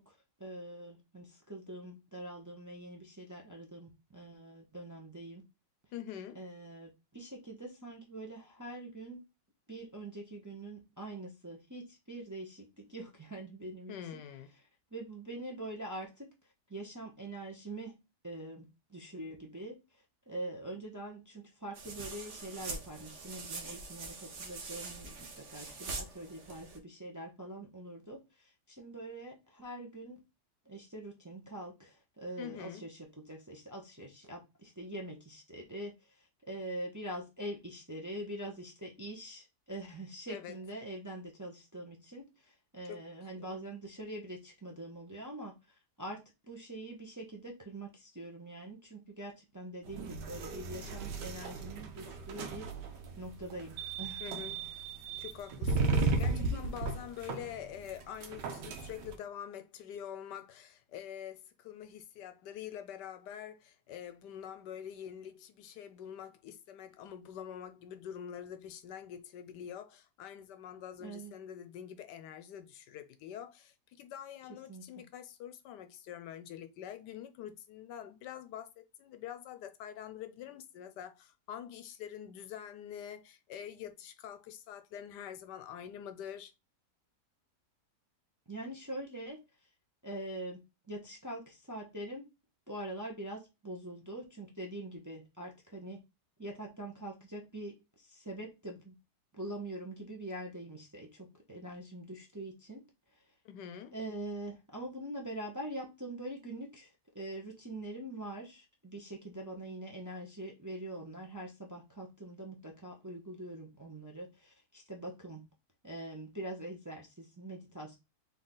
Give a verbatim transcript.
e, hani sıkıldığım, daraldığım ve yeni bir şeyler aradığım e, dönemdeyim. Hı hı. E, bir şekilde sanki böyle her gün bir önceki günün aynısı. Hiçbir değişiklik yok yani benim için. Hmm. Ve bu beni böyle artık yaşam enerjimi e, düşürüyor gibi. E, önceden çünkü farklı böyle şeyler yapardım. İşte ne bileyim eğitimlere katılırdım. Mutlaka işte atölye tarzı bir şeyler falan olurdu. Şimdi böyle her gün işte rutin kalk, e, Hı hı. alışveriş yapılacaksa işte alışveriş yap, işte yemek işleri, e, biraz ev işleri, biraz işte iş e, şeklinde Evet. evden de çalıştığım için e, Çok hani güzel. bazen dışarıya bile çıkmadığım oluyor ama artık bu şeyi bir şekilde kırmak istiyorum yani. Çünkü gerçekten dediğim gibi böyle bir yaşam enerjimin düştüğü bir noktadayım. Hı hı. Çok haklısınız. Gerçekten bazen böyle e, aynı yüzü sürekli devam ettiriyor olmak, e, sıkılma hissiyatlarıyla beraber e, bundan böyle yenilikçi bir şey bulmak istemek ama bulamamak gibi durumları da peşinden getirebiliyor. Aynı zamanda az önce Evet, senin de dediğin gibi enerji de düşürebiliyor. Peki daha iyi anlamak için kesinlikle. birkaç soru sormak istiyorum öncelikle. Günlük rutininden biraz bahsettin de biraz daha detaylandırabilir misin? Mesela hangi işlerin düzenli, e, yatış kalkış saatlerin her zaman aynı mıdır? Yani şöyle e, yatış kalkış saatlerim bu aralar biraz bozuldu. Çünkü dediğim gibi artık hani yataktan kalkacak bir sebep de bu- bulamıyorum gibi bir yerdeyim işte. Çok enerjim düştüğü için. Hı hı. E, ama bununla beraber yaptığım böyle günlük e, rutinlerim var. Bir şekilde bana yine enerji veriyor onlar. Her sabah kalktığımda mutlaka uyguluyorum onları. İşte bakım, e, biraz egzersiz, meditasyon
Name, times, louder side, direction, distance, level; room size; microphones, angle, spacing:
voice 1, 0.4-5.4 6.3-9.2 9.7-14.2 14.9-16.3 16.7-17.9 18.2-18.6 18.9-19.8 20.3-30.2 30.6-45.5 46.0-52.7 53.2-54.2 71.0-71.3 74.5-75.0 88.5-89.4 90.0-90.6 90.9-92.3 92.7-96.0 96.4-98.9 99.4-102.8 103.9-115.4 115.8-118.0, right 1 dB, 15° right, 0.8 m, -44 dB
voice 2, 5.9-6.4 13.9-14.5 32.4-32.8 40.3-40.6 42.9-43.0 43.4-43.5 54.2-54.6 55.2-86.5 103.4-103.9, left 9 dB, 80° left, 1.3 m, -45 dB
sound 1, 21.7-26.8, right 3 dB, 50° right, 1.1 m, -44 dB
sound 2, 49.9-59.1, right 3 dB, 85° right, 1.4 m, -35 dB
4.2 x 3.2 x 3.8 m
omnidirectional pair, 1.8 m